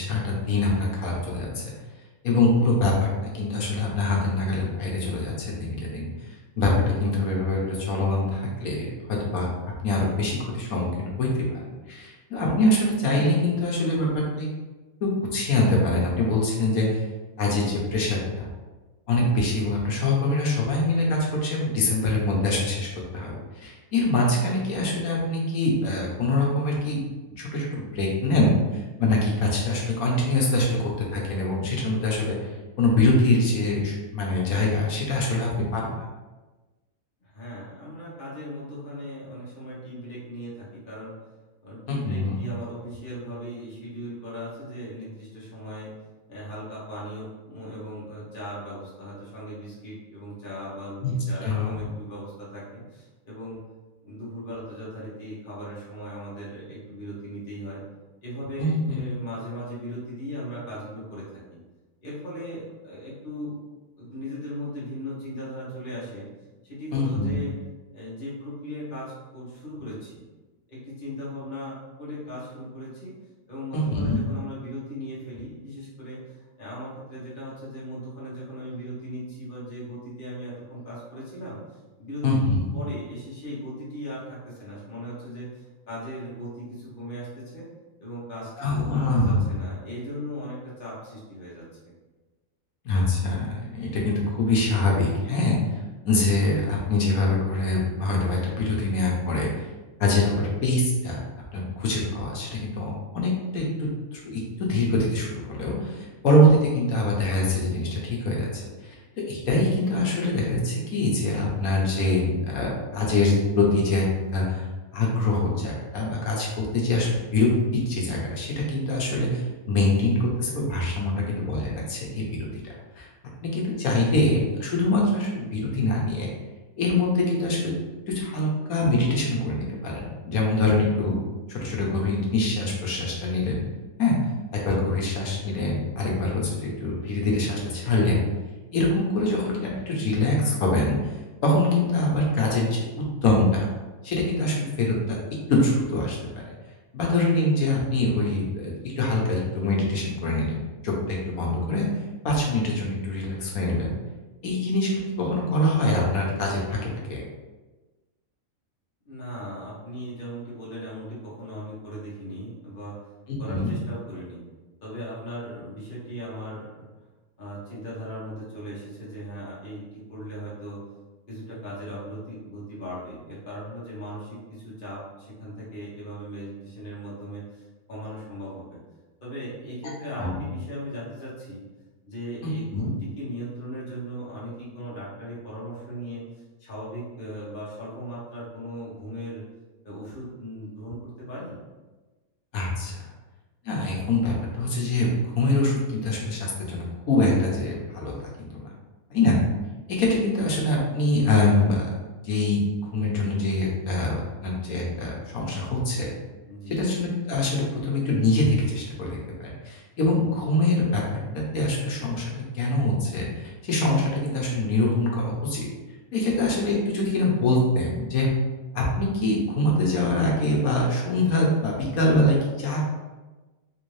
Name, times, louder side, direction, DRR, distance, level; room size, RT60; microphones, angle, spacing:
voice 1, 0.0-1.7 2.2-3.1 3.3-6.1 6.6-9.5 9.8-11.3 11.7-14.5 15.0-17.0 17.4-18.5 19.1-27.0 27.4-30.8 31.1-32.4 32.8-36.0 41.9-42.4 51.0-51.1 51.4-51.9 58.6-59.0 66.9-67.3 73.7-74.2 82.2-82.6 88.6-89.4 92.8-95.6 96.0-99.6 100.0-101.2 101.5-109.0 109.3-114.0 114.3-114.6 114.9-122.6 123.0-123.1 123.4-126.3 126.8-127.7 128.1-131.2 131.5-133.6 134.0-134.1 134.5-138.2 138.7-141.1 141.4-143.5 144.0-145.2 145.5-146.4 146.9-151.9 152.2-154.0 154.4-156.8 157.1-157.2 163.3-163.7 180.2-180.4 182.4-182.9 192.5-192.9 193.6-198.7 199.1-199.4 199.9-201.8 202.2-206.1 206.8-215.7 216.1-218.3 218.7-222.8, left 2 dB, 80° left, -2 dB, 1.2 m, -24 dB
voice 2, 37.2-41.1 41.6-45.9 46.3-53.6 54.0-57.8 58.2-61.6 62.0-63.6 64.0-66.3 66.6-67.5 67.9-70.3 70.7-73.1 73.5-81.6 82.0-82.4 82.7-87.7 88.0-91.9 159.1-163.0 163.4-164.4 164.8-166.9 167.4-170.8 171.3-178.8 179.2-181.6 182.1-186.2 186.6-189.4 189.8-191.6 206.5-206.9, equal, 40° left, -7 dB, 1.2 m, -37 dB
3.5 x 2.6 x 3.1 m, 1.2 s
omnidirectional pair, 1.5 m